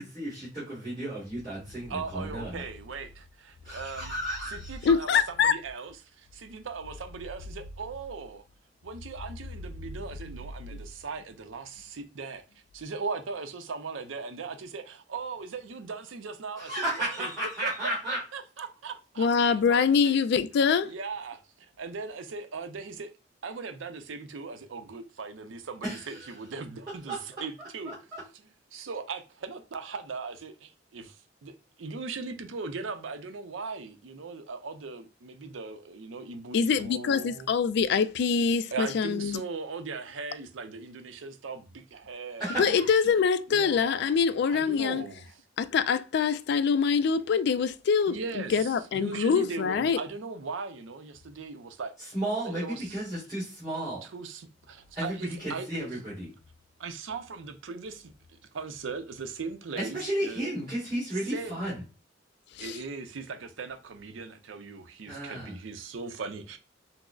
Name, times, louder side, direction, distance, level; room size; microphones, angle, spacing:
voice 1, 0.0-2.6 3.6-4.9 16.6-18.2 25.8-26.3 27.1-27.2 28.1-28.2 42.4-42.9 52.1-54.0 54.9-56.3 59.7-61.8 65.1-65.6, right 1 dB, 25° right, 2.1 m, -33 dB
voice 2, 1.9-4.1 4.5-8.4 8.8-12.4 12.7-16.7 17.0-17.3 18.1-20.4 20.8-23.1 23.4-27.9 28.3-37.5 38.7-42.8 43.5-44.1 44.4-45.4 48.1-51.9 52.4-53.0 54.0-55.7 56.8-58.1 58.5-60.5 61.3-61.6 62.6-66.6, right 4 dB, 90° right, 0.5 m, -39 dB
voice 3, 4.8-5.5 19.2-20.9 36.5-39.4 42.6-45.0 45.6-50.0 62.6-62.8, left 6 dB, 60° left, 0.3 m, -24 dB
5.9 x 2.0 x 2.4 m
head